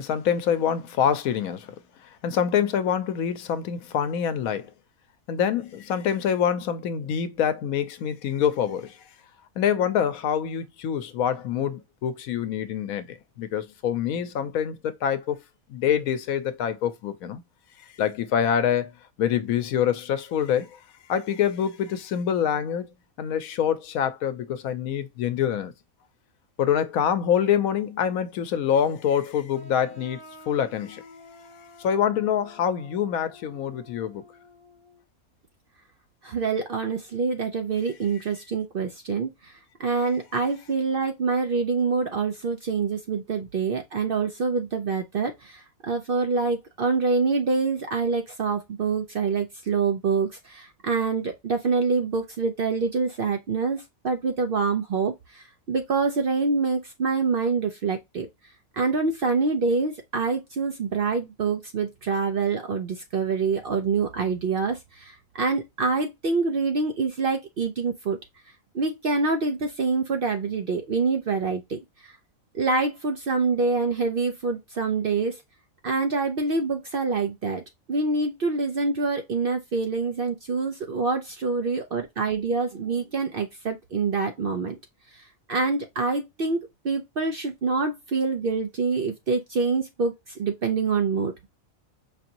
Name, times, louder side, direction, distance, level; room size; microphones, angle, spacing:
voice 1, 0.0-1.8 2.2-4.7 5.3-9.0 9.6-15.4 15.7-17.4 18.0-18.9 19.2-20.8 21.1-22.9 23.2-25.7 26.6-30.2 30.5-31.0 31.8-34.2, left 8 dB, 85° left, 1.1 m, -25 dB
sound 1, 29.5-35.0, left 1 dB, 20° right, 1.3 m, -49 dB
voice 2, 36.2-58.3 58.7-68.2 68.7-72.1 72.5-75.4 75.8-77.6 77.9-84.8 85.1-91.5, right 4 dB, 55° right, 0.6 m, -26 dB
5.2 x 2.6 x 2.8 m
omnidirectional pair, 1.5 m